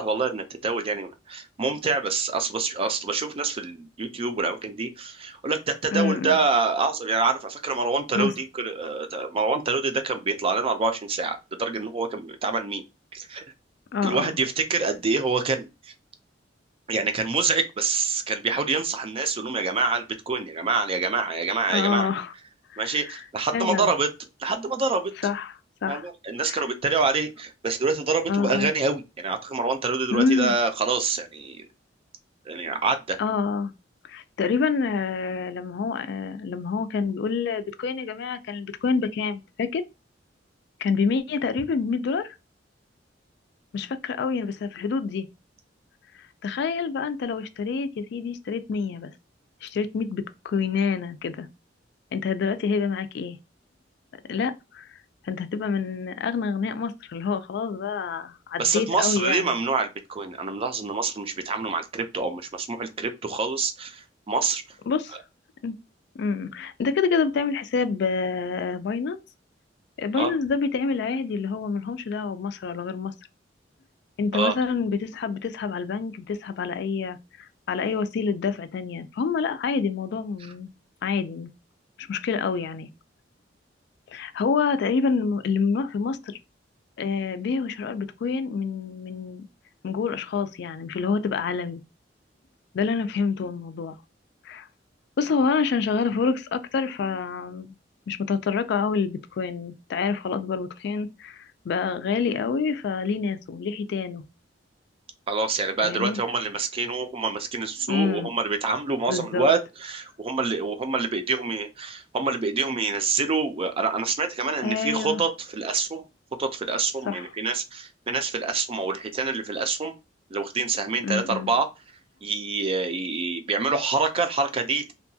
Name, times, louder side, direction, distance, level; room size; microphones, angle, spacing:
voice 1, 0.0-12.8 13.1-13.4 14.0-15.7 16.9-22.1 22.8-24.1 24.4-25.1 25.9-31.7 32.5-33.2 58.6-64.6 70.2-70.3 74.3-74.5 105.3-116.0 116.4-119.9 120.3-121.7 122.2-124.9, right 4 dB, 30° right, 0.4 m, -26 dB
voice 2, 5.9-6.4 8.1-8.3 13.9-14.4 21.7-22.3 22.7-23.0 23.5-23.9 25.2-25.5 25.8-26.1 26.5-26.6 28.3-28.7 30.1-30.5 33.2-33.7 34.1-39.8 40.8-42.3 43.7-45.3 46.4-49.1 49.6-51.5 52.1-53.4 54.3-55.0 55.2-59.6 64.9-65.2 65.6-65.7 66.2-69.2 70.0-73.1 74.2-80.7 81.0-81.5 82.0-82.9 84.1-86.4 87.0-89.5 89.8-91.8 92.7-94.0 94.4-94.7 95.2-97.7 98.1-104.2 105.8-106.2 107.9-108.3 109.1-109.5 114.6-115.2 117.1-117.3 121.0-121.5, left 5 dB, 65° left, 0.3 m, -27 dB
2.8 x 2.2 x 2.7 m
head